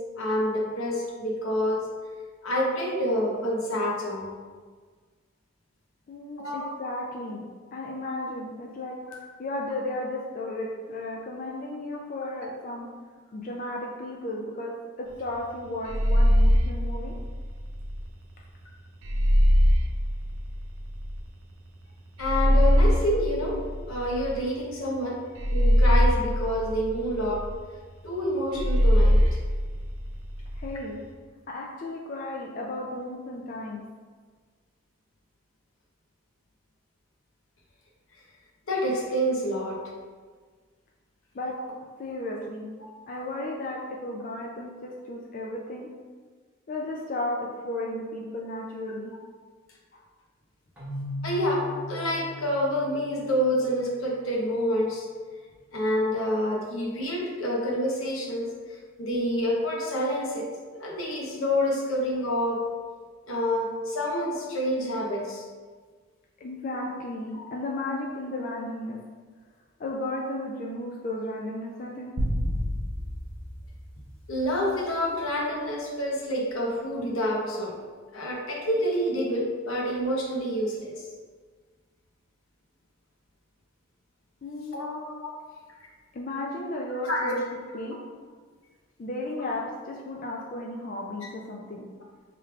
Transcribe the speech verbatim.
I'm depressed because I played uh, one sad song. Mm, exactly. And imagine it's like you're ju- they are just uh, rec- recommending you for some dramatic people because it starts you watch one emotional movie. And uh, next thing you know, uh, you're dating someone who cries because they moonlocked too emotional tonight. Hey, I actually cry about the moon sometimes. That explains a lot. But seriously, I worry that if algorithms just choose everything, we'll just stop exploring the people naturally. Uh, yeah, like uh, we'll miss those unexpected moments and uh, the weird uh, conversations, the awkward silences, and the slow discovering of uh, someone's strange habits. Exactly, and the magic in the randomness. Algorithm would remove those randomness, I think. Love without randomness feels like a food without salt. Uh, technically edible, but emotionally useless. Mm, imagine the real friendship play. Dating apps just won't ask for any hobbies or something.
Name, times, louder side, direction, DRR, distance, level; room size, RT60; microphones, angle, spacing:
voice 1, 0.2-1.8 2.4-4.3 6.4-6.7 9.1-9.2 22.2-23.6 23.9-25.2 25.5-27.4 28.0-29.2 38.7-39.8 42.8-42.9 51.2-55.0 55.7-58.5 59.0-60.4 60.8-62.6 63.3-65.4 67.3-67.5 74.3-77.8 78.1-81.0 84.7-85.3 87.0-87.3, equal, 80° left, -2 dB, 0.9 m, -27 dB
voice 2, 6.1-7.4 7.7-9.0 9.4-12.9 13.3-17.2 30.5-31.0 31.5-33.8 41.3-41.5 42.0-42.7 43.1-45.9 46.7-49.1 49.9-50.0 66.4-69.0 69.8-72.1 84.4-85.0 86.1-87.4 87.7-88.0 89.0-91.9, left 1 dB, 40° left, -2 dB, 0.3 m, -34 dB
sound 1, 15.9-18.0 19.0-21.2 22.2-24.6 25.4-27.5 28.5-30.7, equal, 75° right, 0.5 m, -22 dB
Keyboard (musical), 50.8-53.7, left 1 dB, 10° right, 0.9 m, -38 dB
sound 2, 72.2-74.7, equal, 60° right, 0.9 m, -31 dB
4.9 x 3.2 x 2.4 m, 1.5 s
head